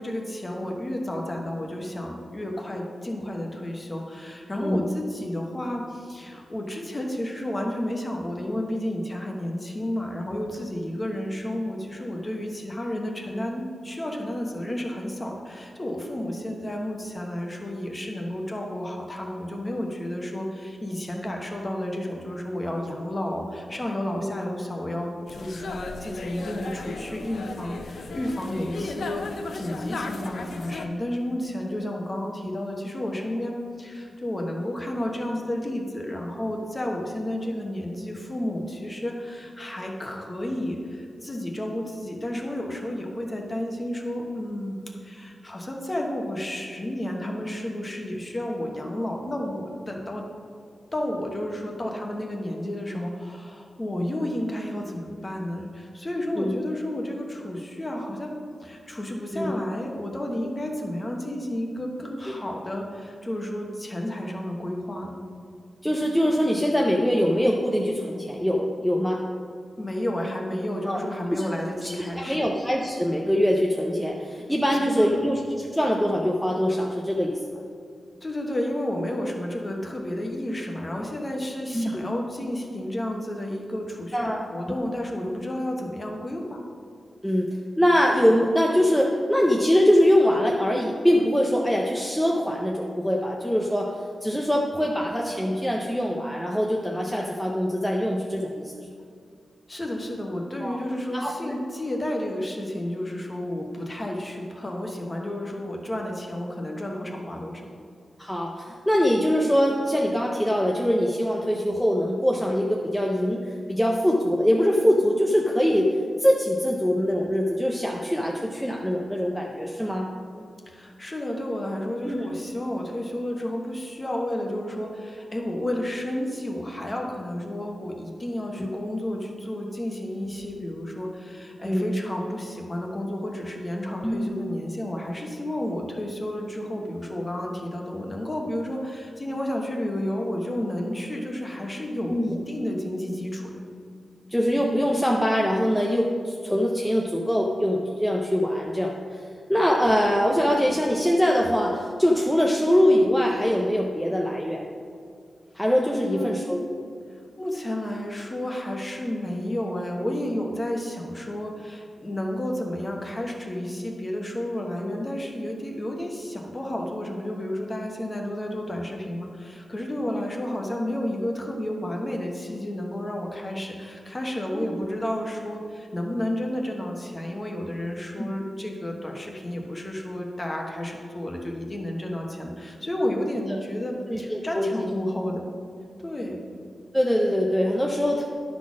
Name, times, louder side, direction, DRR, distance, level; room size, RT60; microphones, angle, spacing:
voice 1, 0.0-50.3 50.9-65.2 69.8-72.5 74.8-75.3 78.2-86.6 99.7-107.7 120.7-143.6 155.9-156.5 157.4-185.5 186.0-186.4, left 1 dB, 20° left, 1 dB, 1.0 m, -31 dB
sound 1, 25.3-30.9, left 3 dB, 60° left, 0.5 m, -36 dB
voice 2, 65.8-69.2 70.8-71.0 71.3-71.5 71.8-77.6 81.7-82.1 84.1-84.7 87.2-87.5 87.8-93.9 94.2-98.9 100.6-100.8 101.1-101.3 108.2-120.1 122.0-122.2 128.6-128.7 131.6-132.0 134.0-134.3 142.1-142.3 144.3-149.2 149.5-154.7 155.6-156.6 174.5-174.7 183.5-183.6 184.1-184.7 186.9-188.2, equal, ahead, -2 dB, 0.5 m, -23 dB
11.5 x 4.1 x 6.1 m, 2.2 s
wide cardioid pair, 180°, 0 cm